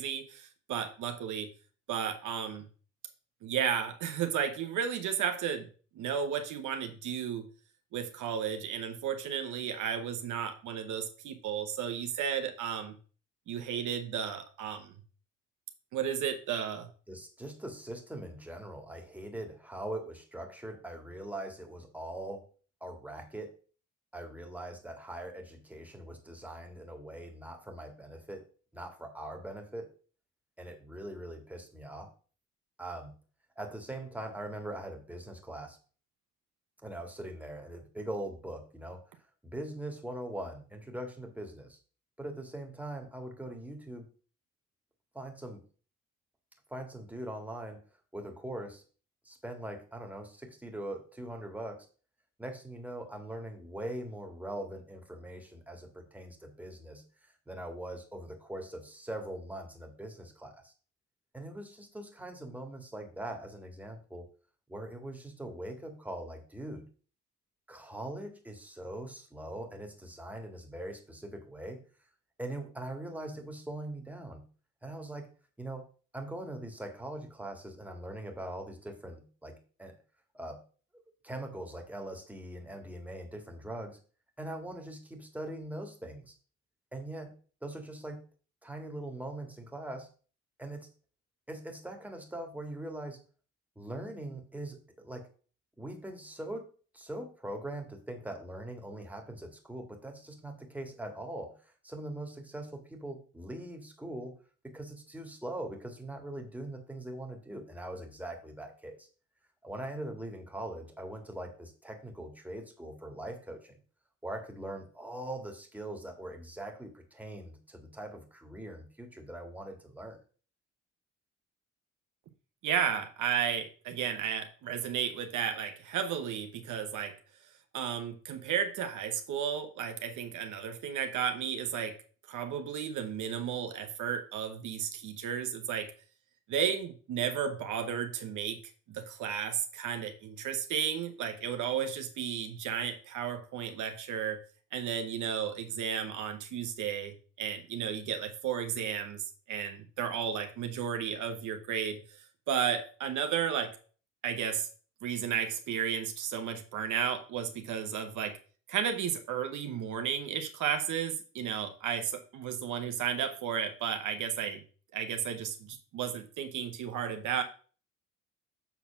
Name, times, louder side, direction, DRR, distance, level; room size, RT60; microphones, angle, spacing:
voice 1, 0.0-1.5 1.9-2.7 3.4-5.7 5.9-7.5 7.9-13.0 13.5-14.9 15.9-16.9 122.6-127.2 127.7-132.0 132.3-135.9 136.5-138.6 138.9-144.4 144.7-152.0 152.5-153.8 154.2-154.7 155.0-158.4 158.7-164.6 164.9-167.4, right 8 dB, 80° right, 7 dB, 1.1 m, -33 dB
voice 2, 17.1-22.4 22.8-23.5 24.1-28.4 28.7-29.9 30.6-32.1 32.8-33.2 33.6-35.8 36.8-39.0 39.4-41.8 42.2-44.1 45.1-45.6 46.7-47.8 48.1-48.8 49.2-51.9 52.4-60.7 61.3-64.3 64.7-66.9 67.7-71.8 72.4-74.5 74.8-75.3 75.6-75.9 76.1-79.9 80.3-80.6 81.2-84.0 84.4-86.3 86.9-87.3 87.6-88.2 88.6-90.1 90.6-90.9 91.5-93.2 93.8-95.3 95.8-96.7 96.9-104.4 104.6-109.1 109.6-113.8 114.2-120.2, right 1 dB, 5° right, 3 dB, 1.9 m, -42 dB
7.0 x 4.1 x 5.8 m, 0.40 s
cardioid pair, 90°, 30 cm